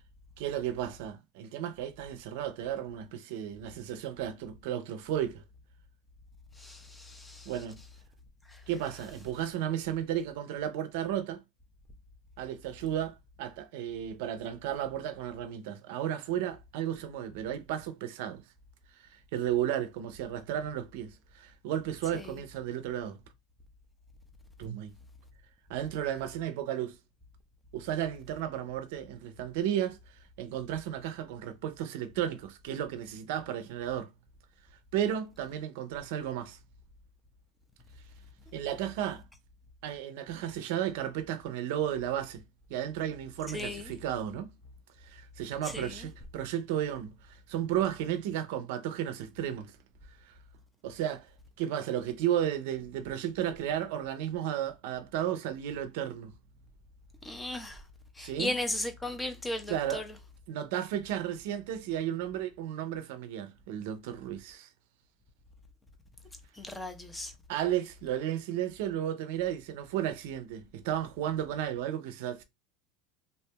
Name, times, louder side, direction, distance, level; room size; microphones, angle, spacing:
voice 1, 0.4-5.4 7.5-7.8 8.7-11.4 12.4-18.4 19.3-23.2 24.6-24.9 25.7-27.0 27.7-30.0 30.4-34.1 34.9-36.6 38.5-39.2 39.8-42.4 42.7-44.5 45.1-47.1 47.5-49.7 50.8-51.3 51.6-56.3 58.2-58.6 59.7-60.0 60.5-64.7 67.5-72.4, right 10 dB, 70° right, 0.5 m, -33 dB
voice 2, 6.6-7.5 22.1-22.2 43.5-43.9 45.7-45.9 57.2-57.8 58.2-60.0 66.6-67.3, left 1 dB, 10° left, 0.8 m, -36 dB
2.7 x 2.6 x 2.2 m
hypercardioid pair, 100°, 0 cm